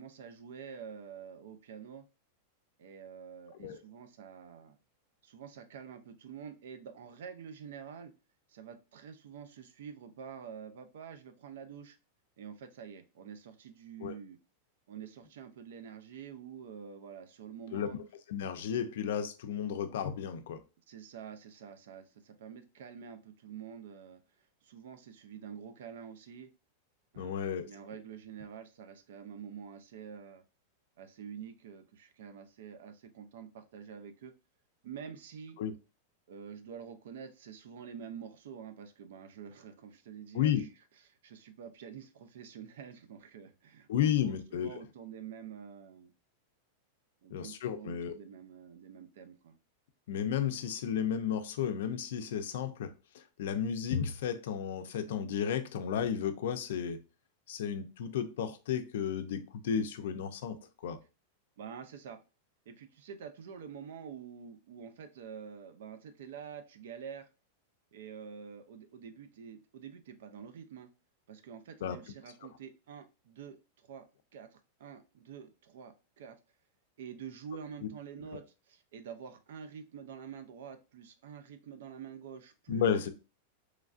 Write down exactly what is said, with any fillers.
commence à jouer euh, au piano et, euh, et souvent ça, souvent ça calme un peu tout le monde. Et dans- en règle générale, ça va très souvent se suivre par euh, papa, je vais prendre la douche. Et en fait, ça y est, on est sorti Ouais. du, on est sorti un peu de l'énergie ou euh, voilà, sur le De la moment, mauvaise énergie et puis là, tout le monde repart bien, quoi. c'est ça, c'est ça, ça, ça, ça permet de calmer un peu tout le monde. euh, souvent, c'est suivi d'un gros câlin aussi. euh, Ouais, mais en règle générale, ça reste quand même un moment assez, euh, assez unique euh, que je suis quand même assez, assez content de partager avec eux. Même si, oui. euh, je dois le reconnaître, c'est souvent les mêmes morceaux, hein, parce que, ben, je, comme je te l'ai dit, hein, je, Oui, je suis pas pianiste professionnel, donc euh, on oui, tourne mais souvent c'est autour des mêmes, euh, on bien tourne sûr, souvent autour mais des mêmes, euh, des mêmes thèmes, quoi. mais même si c'est les mêmes morceaux et même si c'est simple, la musique faite en faite en direct, en live, quoi, c'est c'est une toute autre portée que d'écouter sur une enceinte, quoi. Ben, c'est ça. Et puis, tu sais, tu as toujours le moment où, où en fait, euh, ben, tu sais, t'es là, tu galères, et euh, au, dé- au début, t'es, au début, t'es pas dans le rythme, hein. Parce qu'en fait, Bah, bien réussir à sûr. compter un deux trois quatre un deux trois quatre et de jouer en même temps les notes, et d'avoir un rythme dans la main droite, plus un rythme dans la main gauche, Ouais, plus c'est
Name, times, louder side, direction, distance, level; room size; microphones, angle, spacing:
voice 1, 0.0-2.1 2.8-4.8 5.2-8.1 8.5-12.0 12.4-14.4 14.9-18.0 20.9-24.2 24.6-26.5 27.1-30.4 31.0-34.3 34.8-35.6 36.3-40.7 41.1-46.1 47.2-49.6 61.6-62.2 62.7-67.3 67.9-70.9 71.3-74.1 74.3-76.4 77.0-83.1, right 7 dB, 70° right, 0.4 m, -47 dB
voice 2, 18.3-20.6 27.2-27.6 35.6-35.7 40.3-40.6 43.9-44.7 47.3-48.1 50.1-57.0 57.5-61.0 71.8-72.0 78.3-78.4 82.7-83.1, left 8 dB, 70° left, 0.4 m, -33 dB
3.1 x 2.5 x 2.4 m
supercardioid pair, 170°, 0 cm